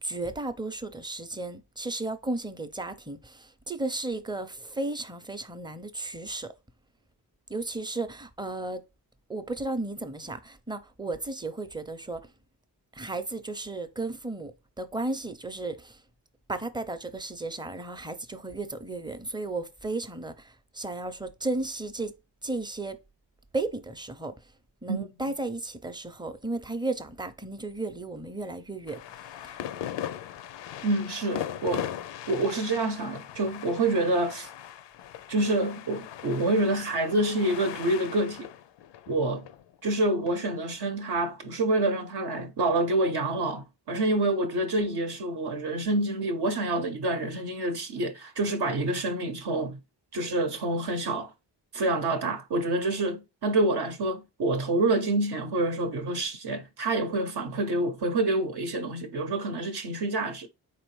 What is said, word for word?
绝大多数的时间其实要贡献给家庭，这个是一个非常非常难的取舍。尤其是呃，我不知道你怎么想，那我自己会觉得说，孩子就是跟父母的关系就是把他带到这个世界上，然后孩子就会越走越远，所以我非常的想要说珍惜这这些 baby 的时候，能待在一起的时候，因为他越长大肯定就越离我们越来越远。嗯，是我我我是这样想的，就我会觉得就是我我会觉得孩子是一个独立的个体，我就是我选择生他不是为了让他来老了给我养老，而是因为我觉得这也是我人生经历我想要的一段人生经历的体验，就是把一个生命从就是从很小抚养到大。我觉得这是那对我来说，我投入了金钱或者说比如说时间，他也会反馈给我回馈给我一些东西，比如说可能是情绪价值，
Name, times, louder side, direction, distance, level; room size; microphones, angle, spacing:
voice 1, 0.0-6.5 7.5-8.9 9.3-12.3 12.9-16.0 16.5-22.2 22.4-23.0 23.5-24.5 24.8-29.7, right 2 dB, 10° right, 0.6 m, -34 dB
sound 1, 28.9-40.3, left 10 dB, 65° left, 0.5 m, -39 dB
voice 2, 30.8-31.9 32.3-34.5 35.3-38.5 39.1-39.5 39.8-49.8 50.1-51.3 51.7-60.5, right 2 dB, 60° right, 0.8 m, -27 dB
4.1 x 2.9 x 3.2 m
supercardioid pair, 45°, 45 cm